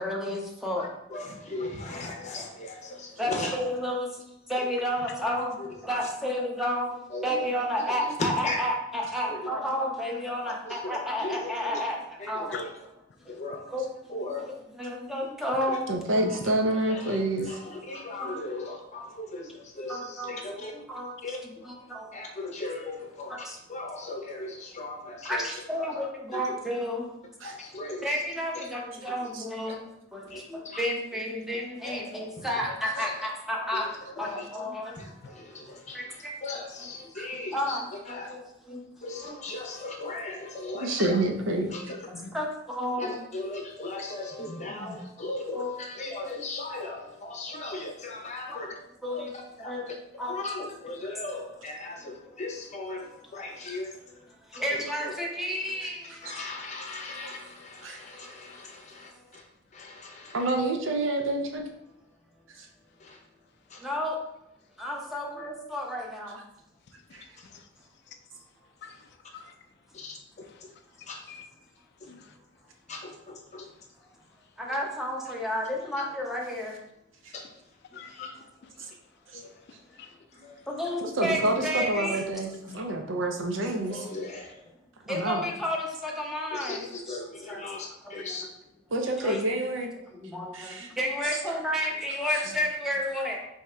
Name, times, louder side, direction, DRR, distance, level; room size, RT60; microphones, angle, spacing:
voice 1, 0.0-0.9 1.9-2.3 3.2-12.5 13.2-13.4 13.7-13.9 14.4-15.9 16.2-16.4 18.2-18.4 19.9-20.4 20.7-21.1 21.4-22.1 23.3-23.6 25.2-27.1 28.0-29.8 30.1-33.9 34.2-35.5 35.9-36.4 37.5-38.8 41.0-41.1 42.3-43.2 44.8-45.0 45.5-45.7 47.5-47.6 48.5-48.7 49.0-49.3 49.6-49.9 50.2-50.3 52.2-52.4 53.0-53.2 53.5-53.7 54.5-56.4 58.1-58.2 58.5-58.6 59.1-59.3 63.8-64.2 64.8-66.4 74.6-76.8 80.7-82.3 85.1-87.2 87.4-87.6 88.0-88.4 89.2-89.4 90.1-93.4, equal, ahead, -2 dB, 0.7 m, -32 dB
voice 2, 0.8-3.5 4.6-4.7 5.6-5.7 7.1-7.5 7.9-8.6 9.3-9.7 10.4-11.8 12.2-12.7 13.3-13.7 14.1-14.6 16.9-17.2 17.5-20.8 21.2-21.4 22.1-25.4 25.8-25.9 26.3-26.6 27.4-28.1 29.7-29.8 30.3-30.8 31.8-32.1 32.4-33.2 33.7-34.5 35.0-37.8 38.1-38.4 39.0-41.2 41.7-42.0 43.0-48.8 49.1-49.3 49.6-53.9 54.5-55.1 56.2-59.4 59.7-60.4 63.0-63.2 63.7-63.8 69.9-70.5 71.1-71.2 72.0-72.1 72.9-73.7 77.3-77.5 78.2-78.3 79.3-79.5 80.3-80.6 83.9-84.6 86.5-88.5, left 2 dB, 35° left, 1 dB, 0.7 m, -38 dB
voice 3, 15.9-17.6 27.4-27.5 29.3-29.4 37.2-37.3 40.8-41.7 56.1-56.3 57.8-58.0 60.3-61.6 62.6-62.7 67.1-67.2 79.3-79.4 81.2-84.1 85.1-85.4 88.9-89.9 90.5-90.9 92.3-92.4, right 1 dB, 75° right, 3 dB, 0.7 m, -28 dB
voice 4, 67.1-67.7 68.1-68.2 68.8-69.6 70.4-71.4 72.0-72.4 73.7-73.8 74.2-74.6 77.8-80.2 80.6-80.7 82.7-82.9 84.0-84.5, left 5 dB, 55° left, 7 dB, 0.3 m, -47 dB
3.5 x 2.8 x 4.3 m, 0.82 s
head